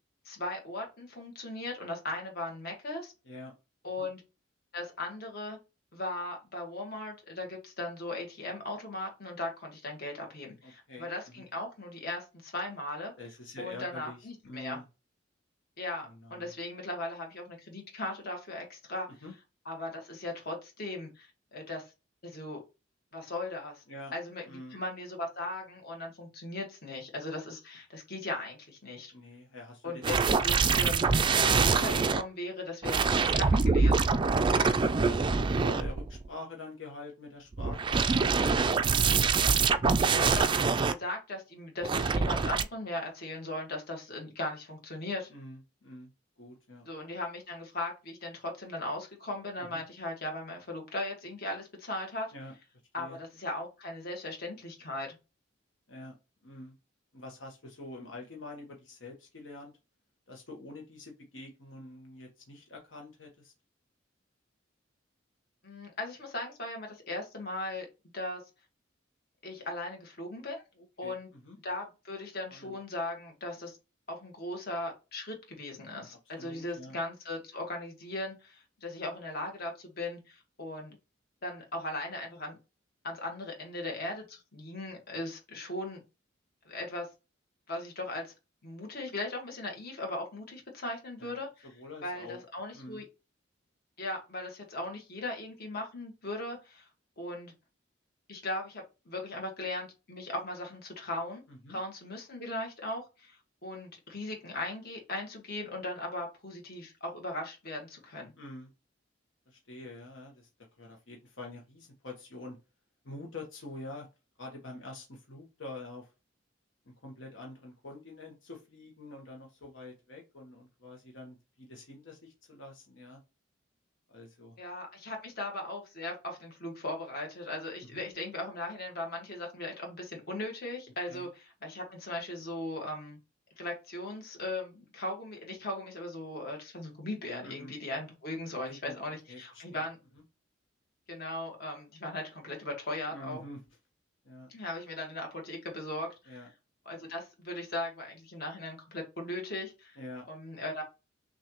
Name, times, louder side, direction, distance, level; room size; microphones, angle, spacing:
voice 1, 0.2-3.1 3.8-4.2 4.7-5.6 5.9-13.1 13.6-14.8 15.8-19.1 19.6-21.9 22.2-22.6 23.1-23.8 24.1-24.4 24.7-29.1 29.8-31.0 31.5-34.1 40.1-45.3 46.8-52.3 52.9-55.1 65.6-67.8 68.1-68.4 69.4-70.6 71.0-71.3 71.6-73.8 74.1-80.9 81.4-82.6 83.0-86.0 86.6-87.1 87.7-88.3 88.6-91.7 92.0-93.0 94.0-96.9 97.2-97.5 98.3-101.4 101.7-108.3 124.6-133.2 133.6-140.0 141.1-143.4 144.5-146.4 146.8-150.0 150.3-150.8, left 2 dB, 55° left, 1.6 m, -38 dB
voice 2, 10.6-11.4 13.2-14.8 16.0-16.5 19.2-19.3 23.9-24.1 24.4-24.8 29.1-30.0 34.1-38.5 45.3-46.1 46.4-46.9 49.6-49.8 52.3-52.5 53.0-53.2 55.9-56.2 56.4-56.8 57.1-59.7 60.3-63.5 70.8-71.6 72.5-72.8 75.9-76.9 91.2-92.4 92.7-93.0 101.5-101.8 108.4-108.7 109.5-110.5 110.8-112.6 113.0-114.1 114.4-116.1 116.8-123.2 124.1-124.6 127.9-128.0 131.1-131.3 137.4-137.7 138.6-139.8 143.1-143.6 144.2-144.5 146.3-146.5 150.0-150.3, left 2 dB, 85° left, 1.2 m, -46 dB
sound 1, 30.0-32.2 32.8-36.3 37.5-40.9 41.8-42.6, right 4 dB, 25° right, 0.3 m, -25 dB
6.2 x 2.7 x 3.0 m
head